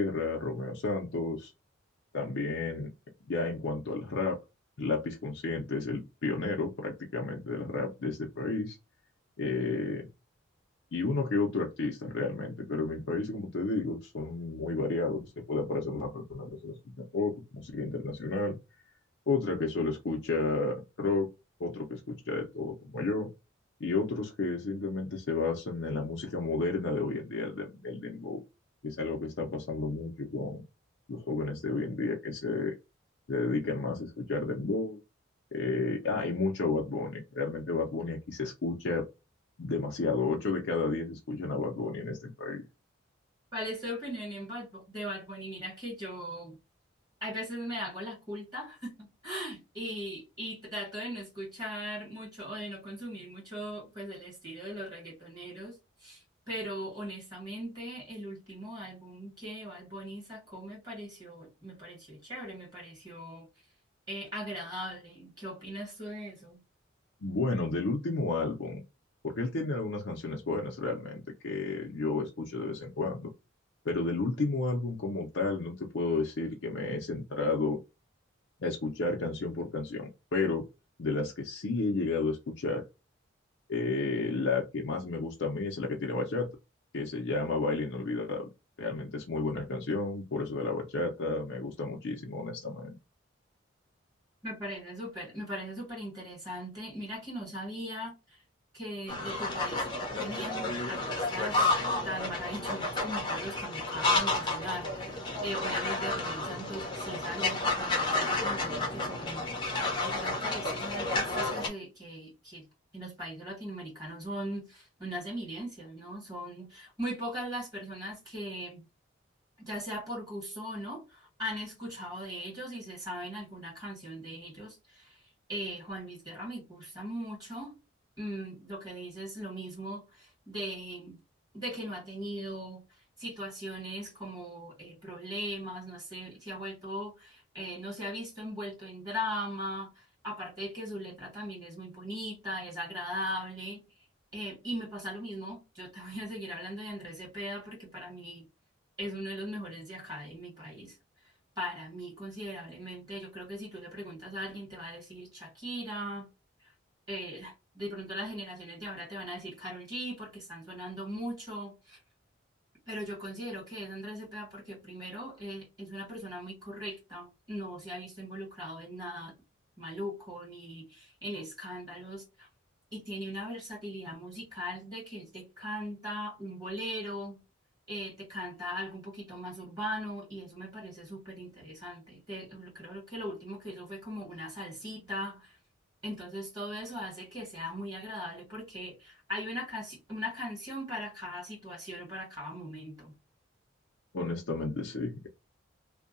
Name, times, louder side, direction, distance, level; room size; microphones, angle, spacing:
voice 1, 0.0-1.5 2.1-2.9 3.3-4.4 4.8-8.8 9.4-10.1 10.9-18.6 19.3-21.3 21.6-23.3 23.8-28.4 28.8-30.6 31.1-32.7 33.3-35.0 35.5-39.0 39.6-42.6 67.2-68.8 69.2-73.3 73.9-77.8 78.6-80.6 81.0-82.8 83.7-86.5 86.9-88.5 88.8-93.0 194.1-195.3, left 3 dB, 65° left, 0.5 m, -32 dB
voice 2, 43.5-46.6 47.2-63.5 64.1-66.6 94.4-98.4 98.7-99.8 100.2-101.7 102.0-109.4 110.0-112.7 112.9-118.8 119.6-125.2 125.5-127.7 128.2-131.2 131.5-132.8 133.2-143.8 144.3-148.4 149.0-151.0 151.6-156.3 157.1-162.0 162.9-169.4 169.8-172.5 172.9-177.4 177.9-185.6 186.0-193.1, equal, 20° right, 1.5 m, -39 dB
sound 1, 99.1-111.7, left 2 dB, 25° left, 0.6 m, -31 dB
2.6 x 2.2 x 2.5 m
head